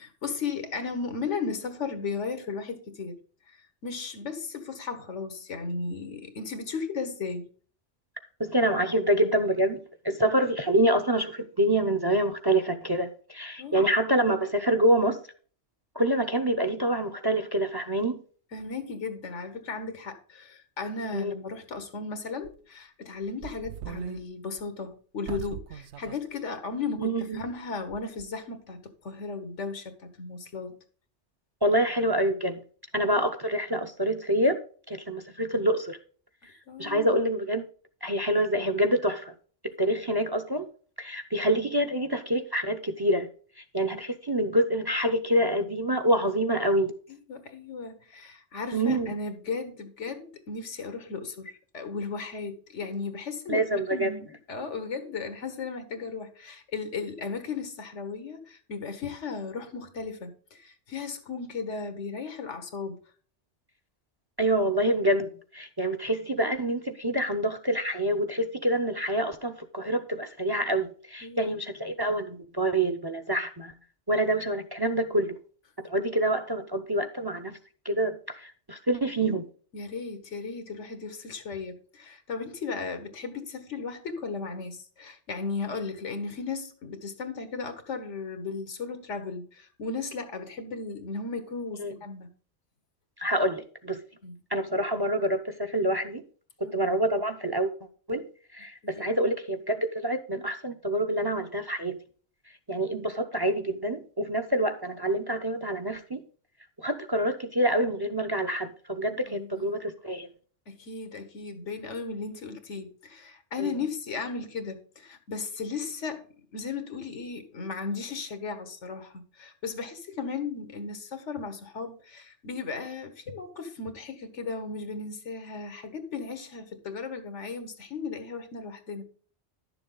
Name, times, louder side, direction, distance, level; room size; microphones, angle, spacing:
voice 1, 0.0-3.2 3.5-7.5 13.6-13.9 18.5-30.8 36.7-37.1 47.3-53.6 53.9-63.0 71.2-71.5 79.7-92.3 94.2-94.3 96.6-96.7 98.8-99.1 109.3-109.9 110.7-116.3 116.5-129.0, left 4 dB, 90° left, 1.6 m, -36 dB
voice 2, 8.4-15.2 15.9-18.2 21.1-21.3 27.0-27.4 31.6-32.6 32.9-34.6 34.9-36.0 36.8-37.7 38.0-39.3 39.6-40.6 41.0-43.3 43.6-46.9 48.7-49.1 53.5-54.1 64.4-73.8 74.1-75.4 75.8-77.6 77.8-79.5 91.8-91.9 93.2-94.0 94.5-96.2 96.6-97.7 98.1-102.0 102.7-106.2 106.8-110.3 113.6-113.8, right 1 dB, 25° right, 0.6 m, -26 dB
sound 1, 22.4-22.6 23.2-24.2 24.6-24.7 25.2-26.2 26.5-26.6 27.3-27.6 27.9-28.2, right 10 dB, 75° right, 0.9 m, -40 dB
11.0 x 6.9 x 3.8 m
omnidirectional pair, 1.2 m